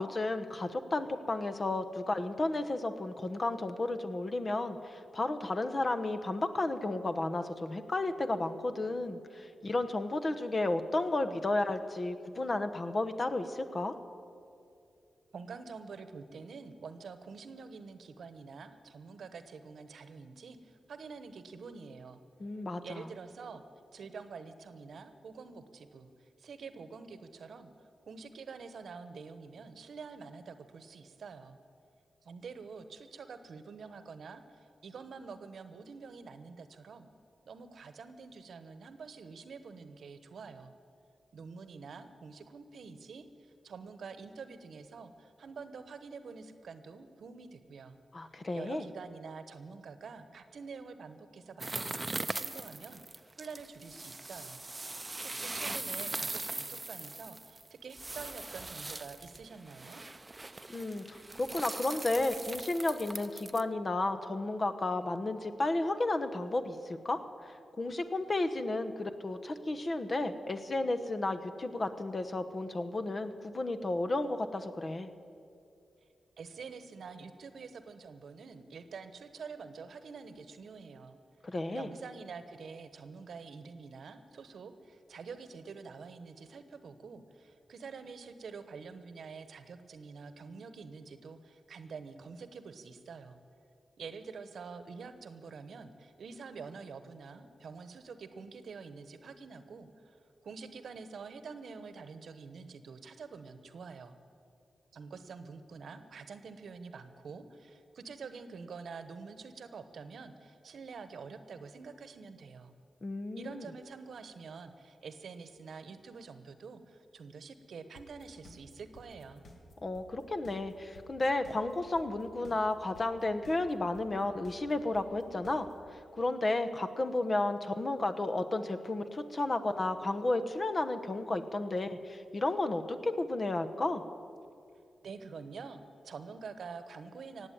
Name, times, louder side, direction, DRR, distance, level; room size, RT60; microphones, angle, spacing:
voice 1, 0.0-13.9 22.4-23.1 48.1-48.8 60.7-67.2 67.5-75.1 81.4-81.9 113.0-113.6 119.8-125.7 125.9-134.0, left 2 dB, 40° left, 8 dB, 1.0 m, -33 dB
voice 2, 15.3-22.2 22.8-23.6 23.9-31.6 32.2-37.1 37.5-40.7 41.3-48.0 48.5-54.6 55.2-60.0 76.4-81.2 81.7-93.4 94.0-104.2 104.9-112.7 113.4-119.4 135.0-137.5, right 5 dB, 75° right, 10 dB, 1.0 m, -47 dB
sound 1, 51.6-63.6, right 2 dB, 25° right, 0.6 m, -40 dB
sound 2, 118.0-125.9, left 2 dB, 70° left, 1.9 m, -54 dB
17.0 x 8.2 x 9.1 m, 2.5 s
cardioid pair, 55°, 0 cm